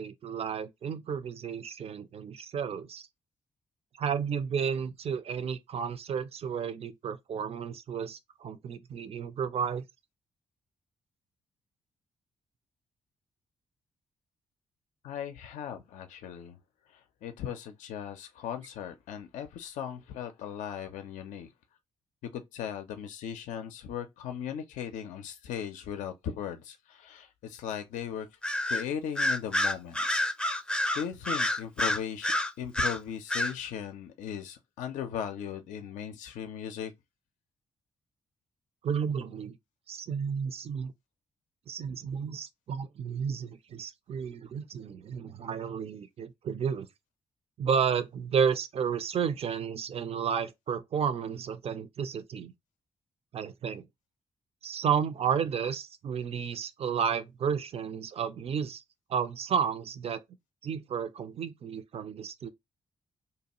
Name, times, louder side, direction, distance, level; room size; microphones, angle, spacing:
voice 1, 0.0-3.1 4.0-9.8 38.8-39.6 39.9-40.9 41.7-46.9 47.6-52.5 53.3-53.9 54.6-58.8 59.1-60.2 60.6-62.5, right 7 dB, 50° right, 0.5 m, -32 dB
voice 2, 15.0-16.6 16.9-21.5 22.3-28.4 28.7-30.0 30.9-32.3 32.6-36.9, left 8 dB, 70° left, 0.4 m, -38 dB
Bird vocalization bird call bird song, 28.4-28.8 29.2-33.0 33.3-33.5, left 1 dB, 5° left, 0.5 m, -28 dB
2.7 x 2.2 x 2.8 m
hypercardioid pair, 40°, 13 cm